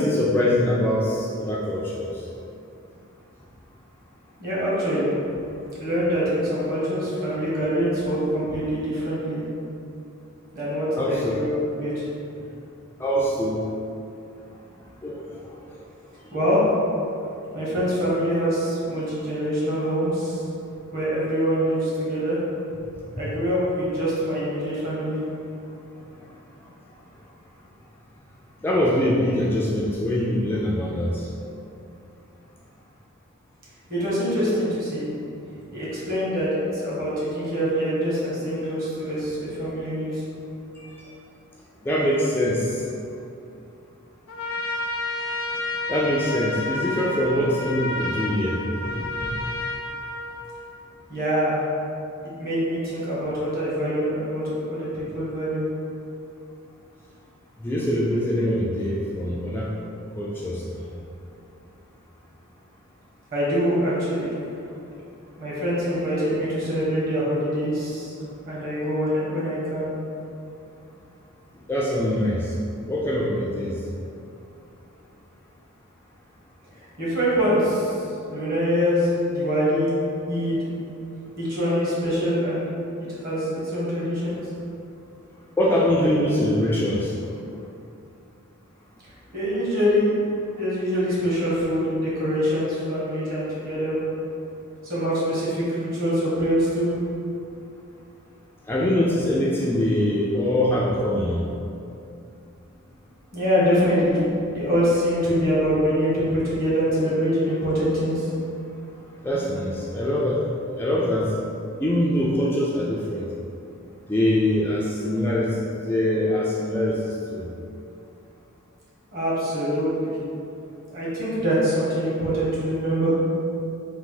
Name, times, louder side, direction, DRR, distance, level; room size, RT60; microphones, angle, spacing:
voice 1, 0.0-2.2 11.0-11.4 13.0-13.6 15.0-15.3 15.7-15.8 23.2-23.3 28.6-31.3 40.8-41.1 41.8-42.8 45.9-48.9 49.2-49.3 57.6-59.7 60.1-60.9 71.7-72.5 72.9-73.8 85.6-87.1 98.7-101.4 109.2-110.4 110.8-111.3 111.8-113.3 114.1-115.6 115.9-117.0 117.3-117.5, left 1 dB, 10° left, -5 dB, 0.3 m, -23 dB
voice 2, 4.4-5.1 5.8-9.4 10.5-11.5 11.8-12.0 16.3-16.6 17.5-22.4 23.2-25.2 33.9-35.1 35.7-40.2 51.1-51.6 52.2-55.6 63.3-64.3 65.4-68.1 68.4-69.9 77.0-77.9 78.3-79.9 80.3-80.7 81.4-82.6 82.9-84.4 89.3-94.0 94.8-96.9 103.3-104.2 104.5-108.3 119.1-120.1 120.9-123.2, equal, 45° right, -8 dB, 1.4 m, -24 dB
Trumpet, 44.3-50.8, left 2 dB, 75° left, 0.5 m, -30 dB
3.8 x 2.6 x 3.9 m, 2.6 s
head